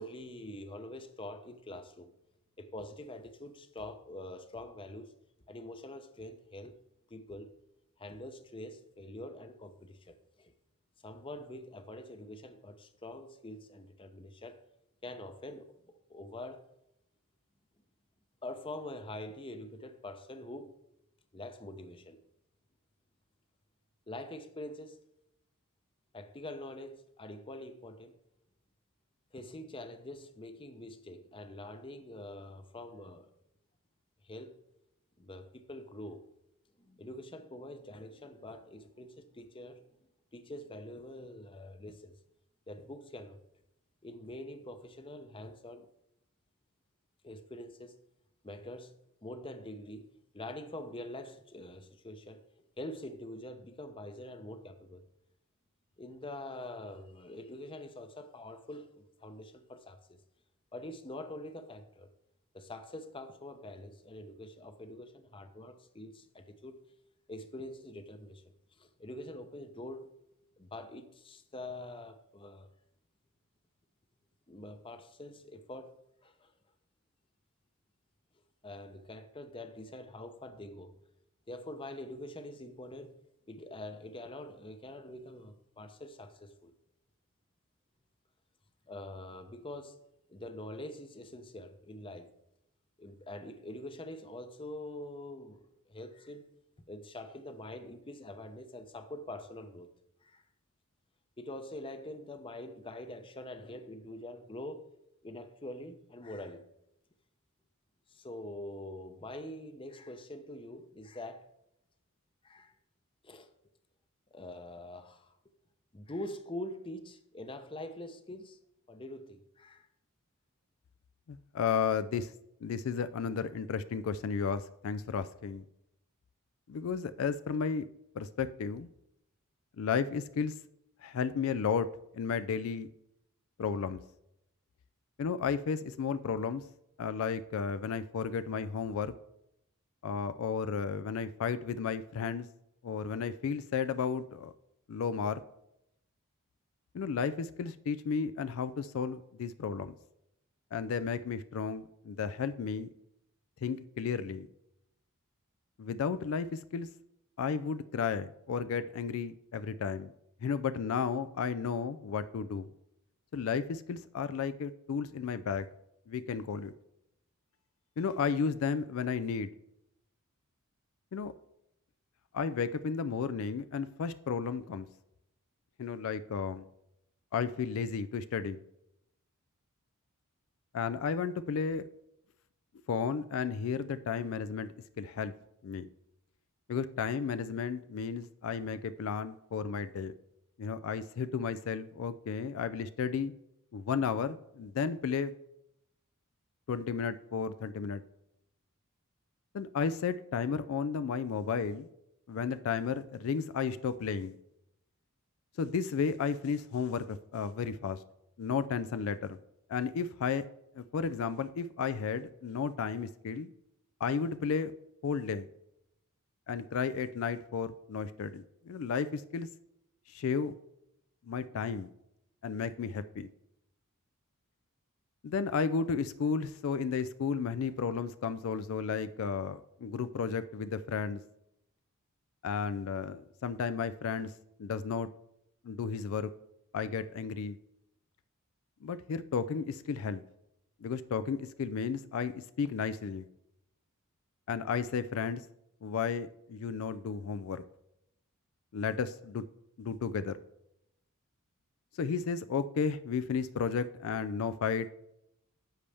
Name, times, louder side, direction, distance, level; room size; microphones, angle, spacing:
voice 1, 0.0-2.1 2.6-5.2 5.5-6.8 7.1-7.5 8.0-10.5 11.0-14.6 15.0-15.7 16.1-16.6 18.4-20.7 21.3-22.2 24.1-25.0 26.1-28.1 29.3-33.3 34.2-34.6 35.2-36.3 36.8-39.8 40.3-42.2 42.7-43.4 44.0-45.9 47.2-48.0 48.4-48.9 49.2-52.4 52.8-55.0 56.0-60.2 60.7-62.1 62.5-66.8 67.3-68.4 68.7-70.1 70.6-72.7 74.5-76.5 78.6-81.0 81.5-83.2 83.5-86.7 88.9-90.0 90.3-92.3 93.0-96.5 96.9-99.9 100.2-100.4 101.4-104.9 105.2-106.7 108.1-111.5 112.4-112.7 113.2-113.5 114.3-115.4 115.9-118.6 118.9-119.9, left 1 dB, 25° left, 0.7 m, -45 dB
voice 2, 121.3-122.3 122.6-125.6 126.7-127.8 128.1-128.9 129.8-130.5 131.0-131.9 132.1-132.9 133.6-134.0 135.2-136.6 137.0-139.1 140.0-142.5 142.8-144.5 144.9-145.4 146.9-150.0 150.7-152.9 153.6-154.5 155.8-156.9 157.4-160.1 160.4-162.7 163.3-165.7 166.1-166.7 168.0-169.5 171.1-171.3 172.3-174.9 175.8-176.7 177.3-178.6 180.7-181.9 182.9-185.3 185.6-185.9 186.7-190.1 190.6-193.3 193.7-195.3 196.7-198.0 199.5-201.9 202.3-204.4 205.6-208.0 208.4-209.4 209.7-210.4 210.7-213.5 214.0-214.7 215.0-215.5 216.5-219.5 220.1-220.6 221.3-221.9 222.4-223.3 225.2-231.2 232.4-234.3 234.6-235.1 235.6-236.3 236.7-237.6 238.8-240.2 240.8-243.3 244.5-245.5 245.8-247.6 248.7-249.4 249.8-250.4 251.9-254.9, left 6 dB, 70° left, 0.3 m, -33 dB
10.5 x 6.9 x 3.4 m
head